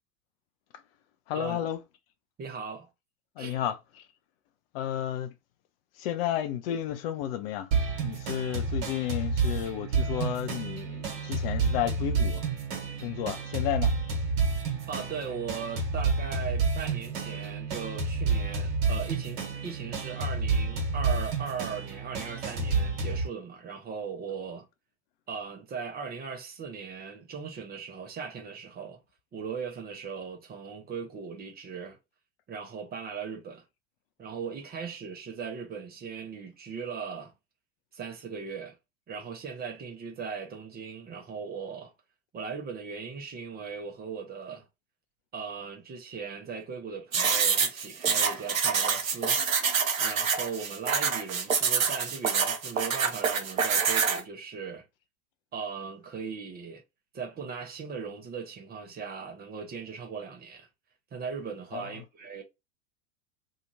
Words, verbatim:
h e l l o h e l l 呃，o 你好。啊，你好，呃，现在你最近的生活怎么样？你是最近是我听说你之前是在硅谷工作，现在呢？啊，对，我大概半年前，就去年，呃，疫情疫情是二零二二年、二零二三年结束的嘛，然后我，呃，在二零二四年中旬的时候，夏天的时候，五六月份的时候，从硅谷离职，然后搬来了日本。然后我一开始是在日本先旅居了三四个月，然后现在定居在东京。然后我我来日本的原因是因为我和我的呃之前在硅谷的朋友一起开了一家创业公司，然后我们拉一笔融资，但这笔融资没有办法让我们在硅谷就是呃可以在不拿新的融资的情况下能够坚持超过两年。但在日本的话，因哦为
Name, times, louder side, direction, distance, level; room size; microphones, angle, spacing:
voice 1, 1.3-1.8 3.4-3.8 4.7-5.3 6.0-7.7 8.0-12.4 13.0-13.9 61.7-61.8, left 11 dB, 50° left, 0.5 m, -32 dB
voice 2, 2.4-2.9 3.4-3.6 14.9-24.7 25.3-29.0 29.3-32.0 32.5-33.6 34.2-37.3 37.9-38.8 39.1-41.9 42.3-44.6 45.3-49.4 50.0-54.8 55.5-56.8 57.1-60.7 61.1-62.4, right 6 dB, 25° right, 0.8 m, -38 dB
sound 1, 7.7-23.3, right 4 dB, 55° right, 1.3 m, -30 dB
sound 2, 47.1-54.2, right 6 dB, 90° right, 0.7 m, -26 dB
2.8 x 2.4 x 2.7 m
figure-of-eight pair, 85°, 40 cm